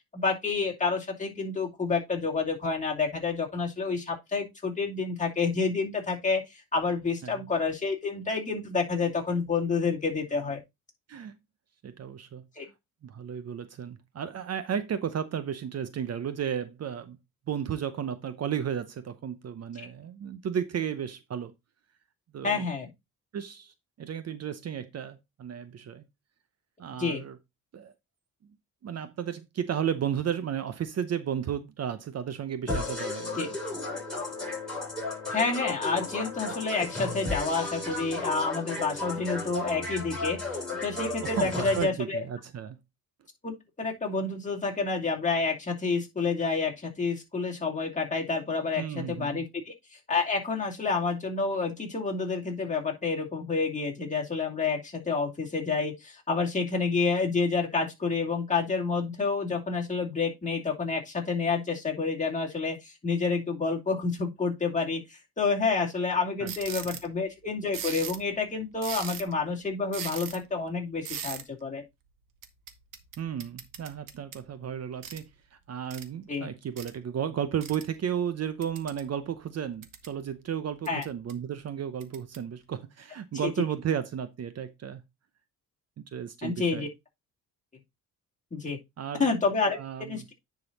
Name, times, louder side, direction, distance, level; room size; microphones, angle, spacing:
voice 1, 0.1-10.6 12.6-12.7 22.4-22.9 27.0-27.2 33.4-33.5 35.3-42.2 43.4-49.7 50.1-71.8 76.3-76.5 80.9-81.0 83.4-83.5 86.4-86.9 88.5-88.8 89.2-89.8 90.1-90.3, left 4 dB, 20° left, 2.4 m, -29 dB
voice 2, 11.8-12.4 13.0-17.2 17.5-21.5 22.3-22.7 23.3-26.0 26.8-27.4 27.7-27.9 28.8-33.5 41.2-42.8 48.8-49.5 66.4-66.5 66.8-66.9 73.2-85.0 86.0-86.9 89.0-89.3 89.7-90.2, right 8 dB, 45° right, 0.8 m, -33 dB
sound 1, 32.7-41.8, left 2 dB, ahead, 6.0 m, -34 dB
sound 2, 66.5-67.1 67.7-68.3 68.8-69.4 69.9-70.4 71.0-71.4 72.4-74.4 75.0-75.2 75.9-76.0 76.8-76.9 77.6-77.8 78.6-79.1 79.6-80.1 80.8-81.3 82.0-82.4, right 8 dB, 70° right, 1.3 m, -39 dB
9.9 x 3.9 x 3.9 m
cardioid pair, 135°, 34 cm